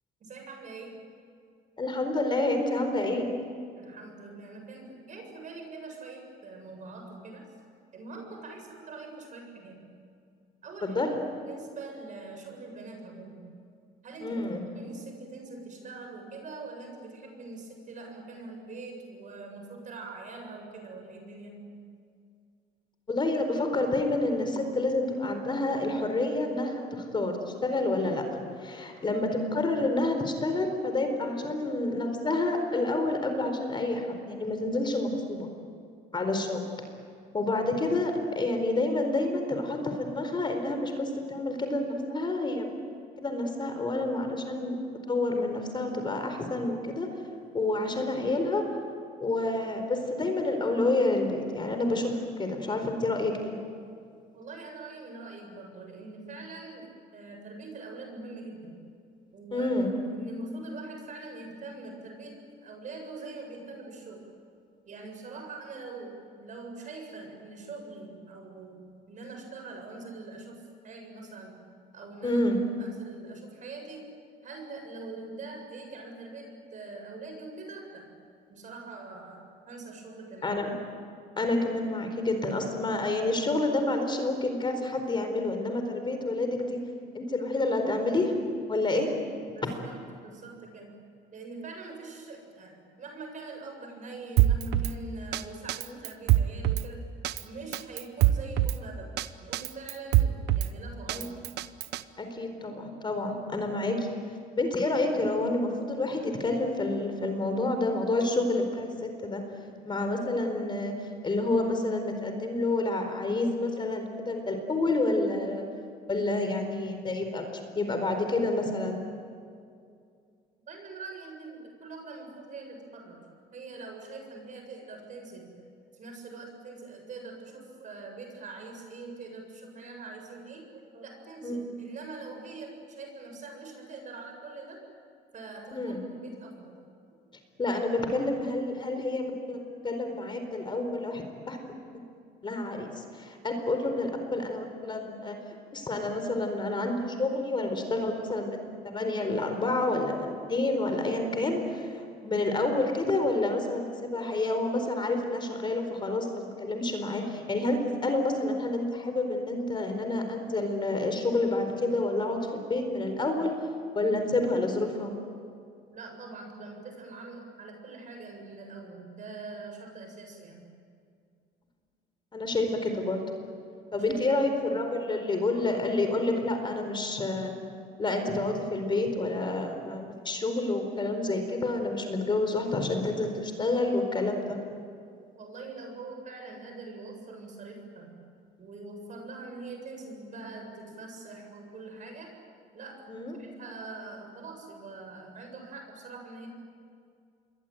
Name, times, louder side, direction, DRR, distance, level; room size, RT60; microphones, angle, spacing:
voice 1, 0.2-1.1 3.7-7.6 7.9-9.9 10.6-11.0 11.4-13.5 14.0-14.4 14.7-21.7 54.3-58.8 59.3-64.3 64.9-72.4 72.8-74.1 74.4-78.1 78.5-80.6 89.5-91.1 91.3-97.0 97.4-101.3 109.8-109.9 120.7-123.2 123.5-125.7 125.9-134.8 135.3-136.9 165.9-170.7 173.9-174.4 174.9-175.2 185.3-188.2 188.6-192.3 192.7-193.1 193.4-196.5, right 3 dB, 50° right, 4 dB, 7.4 m, -43 dB
voice 2, 1.8-3.3 10.8-11.1 14.2-14.6 23.1-28.2 28.6-35.5 36.1-36.6 37.3-42.7 43.2-44.8 45.1-47.1 47.5-48.6 49.2-53.6 59.5-59.9 72.2-72.6 80.4-80.7 81.4-86.8 87.1-88.4 88.7-89.1 89.6-89.7 95.9-96.0 101.1-101.3 102.2-104.1 104.6-109.4 109.9-115.6 116.1-117.4 117.8-119.0 131.4-131.6 135.7-136.0 137.6-139.6 139.8-141.6 142.4-145.4 145.7-148.6 148.8-163.5 163.9-165.1 172.3-173.2 173.9-177.5 178.0-184.6 193.1-193.4, left 2 dB, 30° left, 6 dB, 4.3 m, -29 dB
Drum kit, 94.4-94.9 95.3-95.4 95.7-96.9 97.2-97.4 97.7-98.8 99.2-99.3 99.5-100.7 101.1-102.0, right 14 dB, 85° right, 1.0 m, -24 dB
28.0 x 22.5 x 9.3 m, 2.3 s
cardioid pair, 110°, 17 cm